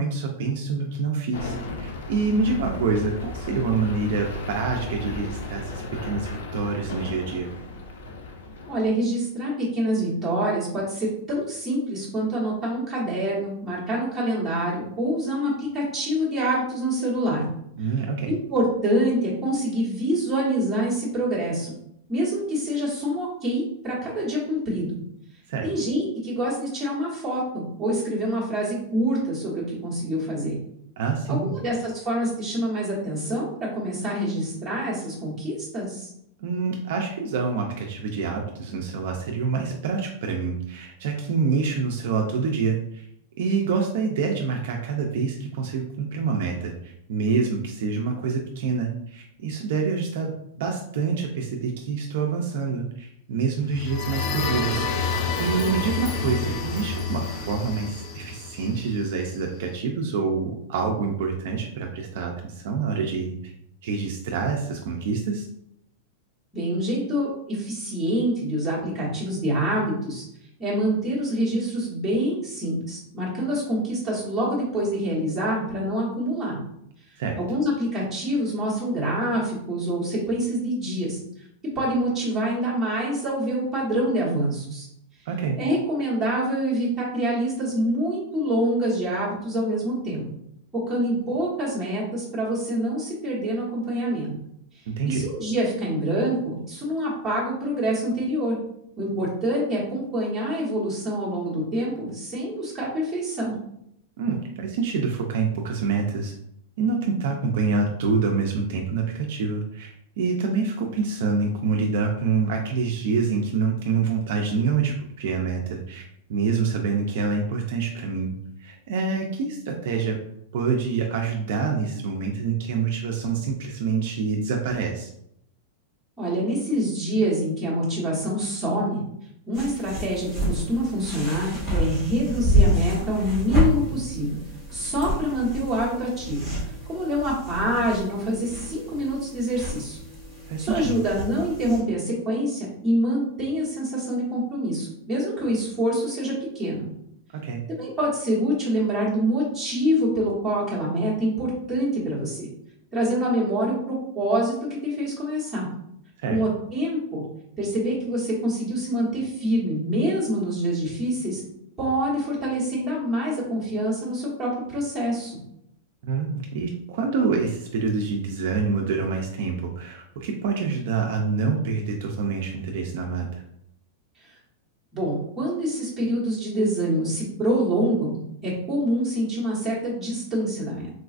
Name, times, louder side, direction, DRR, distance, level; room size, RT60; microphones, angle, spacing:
voice 1, 0.0-5.7 6.0-7.5 17.8-18.3 25.5-25.7 31.0-31.5 36.4-43.1 43.4-50.3 50.6-63.5 63.8-65.5 77.2-77.4 85.3-85.6 94.9-95.3 104.2-106.3 106.8-118.3 118.6-120.2 120.5-125.1 140.5-140.9 147.4-147.6 156.2-156.4 166.0-173.4, right 5 dB, 55° right, 2 dB, 0.4 m, -26 dB
sound 1, 1.3-8.9, left 2 dB, 85° left, 0.6 m, -35 dB
voice 2, 8.7-17.4 18.2-21.7 22.1-25.0 25.6-30.6 31.3-36.1 66.5-70.2 70.6-76.6 77.3-81.2 81.7-84.9 85.6-90.3 90.9-94.3 95.0-98.6 99.0-103.5 126.2-129.0 129.5-134.4 134.7-136.5 136.9-140.0 140.6-146.8 147.8-152.5 152.9-155.7 156.3-157.2 157.6-161.4 161.8-165.4 174.9-180.9, right 1 dB, 5° right, -8 dB, 1.1 m, -26 dB
sound 2, 53.6-59.4, left 4 dB, 30° left, 0.4 m, -29 dB
sound 3, 129.5-141.8, equal, 15° left, 1.3 m, -28 dB
4.0 x 2.4 x 2.4 m, 0.74 s
supercardioid pair, 180°, 0 cm